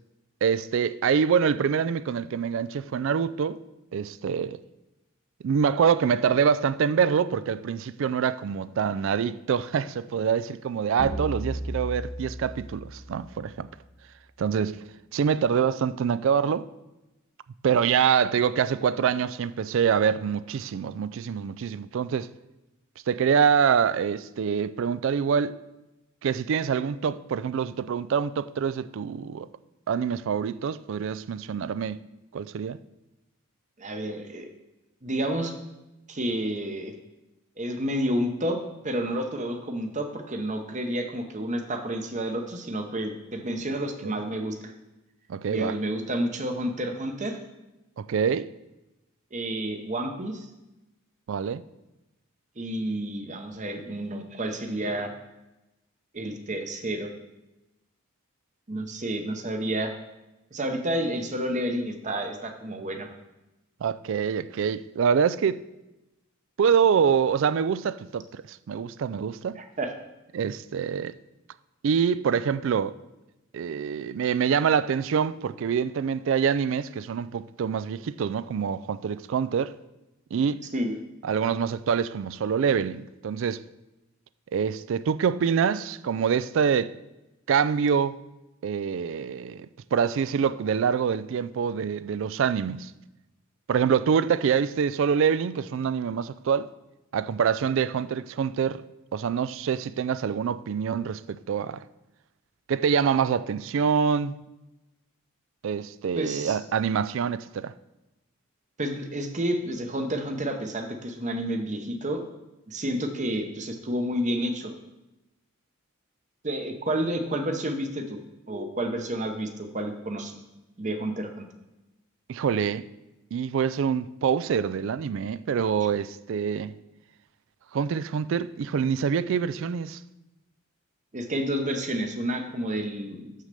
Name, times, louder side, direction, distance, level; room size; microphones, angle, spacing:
voice 1, 0.4-3.6 3.9-4.6 5.4-13.7 14.4-14.8 15.1-16.6 17.6-22.3 23.1-25.6 26.2-29.5 29.9-32.0 32.3-32.8 44.0-44.2 45.3-45.8 48.0-48.5 51.3-51.6 63.8-65.6 66.6-69.6 70.3-71.1 71.8-73.0 73.5-79.7 80.3-80.6 81.2-83.6 84.5-86.9 87.5-88.2 88.6-92.9 93.7-96.7 97.1-98.8 99.1-101.8 102.7-104.4 105.6-107.7 122.3-122.8 123.3-126.8 127.7-130.0, right 7 dB, 60° right, 0.3 m, -25 dB
sound 1, 11.0-13.6, right 1 dB, 80° right, 1.5 m, -35 dB
voice 2, 33.8-34.5 35.0-35.6 36.1-36.9 37.6-44.6 45.5-47.4 49.3-50.5 52.6-55.1 56.1-57.1 58.7-59.9 60.5-63.1 69.5-69.9 80.7-81.0 106.2-106.6 108.8-112.2 112.7-114.7 116.4-118.2 118.5-120.4 120.8-121.5 131.1-133.3, right 1 dB, 35° right, 0.8 m, -30 dB
6.4 x 6.4 x 6.7 m
head